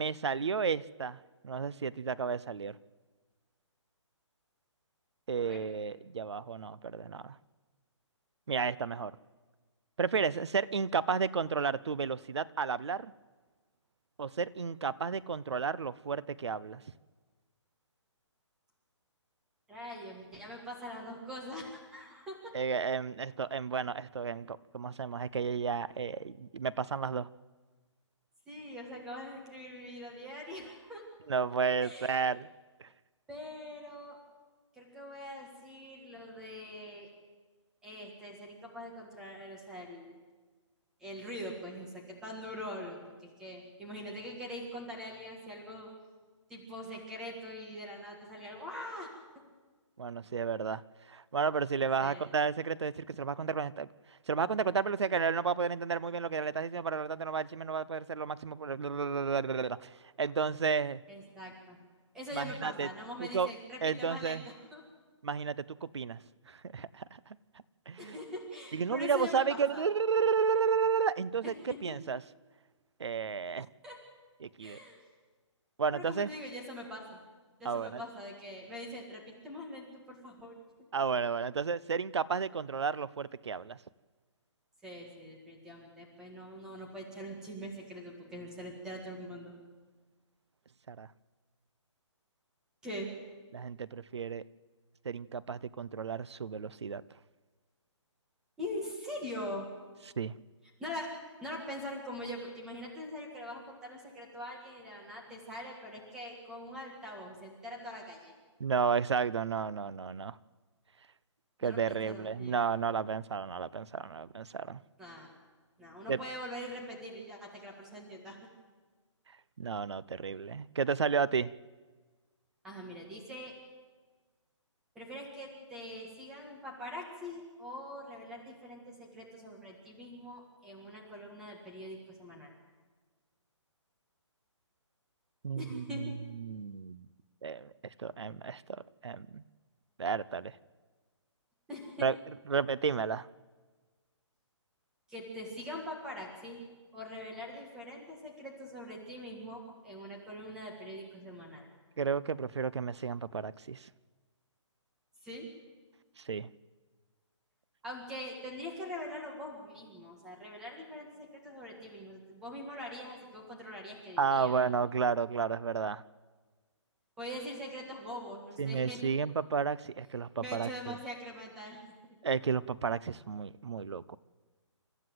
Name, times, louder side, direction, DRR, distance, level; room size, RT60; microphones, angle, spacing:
voice 1, 0.0-2.8 5.3-7.4 8.5-9.1 10.0-13.1 14.2-16.8 22.5-27.3 31.3-32.5 32.8-32.9 50.0-53.9 54.3-61.0 62.3-62.9 63.2-63.5 63.8-64.4 65.2-66.2 66.5-67.4 67.9-68.2 68.7-72.2 73.0-73.7 74.4-74.8 75.8-76.3 77.6-78.0 80.9-83.8 90.9-91.1 93.5-94.4 95.0-97.0 100.2-100.3 108.6-110.4 111.6-114.8 116.1-116.2 119.6-121.5 135.4-137.1 137.4-137.7 138.0-139.4 140.0-140.6 142.0-142.2 142.5-143.3 152.0-153.9 156.2-156.5 164.2-166.0 168.6-171.0 172.2-174.2, right 6 dB, 60° right, 20 dB, 0.7 m, -32 dB
voice 2, 19.7-22.5 28.5-31.0 31.8-32.3 33.3-34.2 34.7-37.1 37.8-40.1 41.0-45.9 46.5-49.1 52.0-52.2 61.1-61.8 62.1-64.8 68.0-69.8 71.4-72.0 73.8-74.0 74.6-75.0 75.9-77.2 77.6-80.6 84.8-89.5 92.8-93.1 98.6-99.7 100.8-101.1 101.4-108.3 111.6-112.6 115.0-115.3 115.8-118.4 122.6-123.5 125.0-132.5 135.6-136.1 141.7-142.1 145.1-146.6 146.9-151.7 155.2-155.5 157.8-164.5 167.2-169.0 170.4-171.9, left 1 dB, 5° right, -1 dB, 1.7 m, -43 dB
28.0 x 14.0 x 7.8 m, 1.4 s
hypercardioid pair, 180°, 16 cm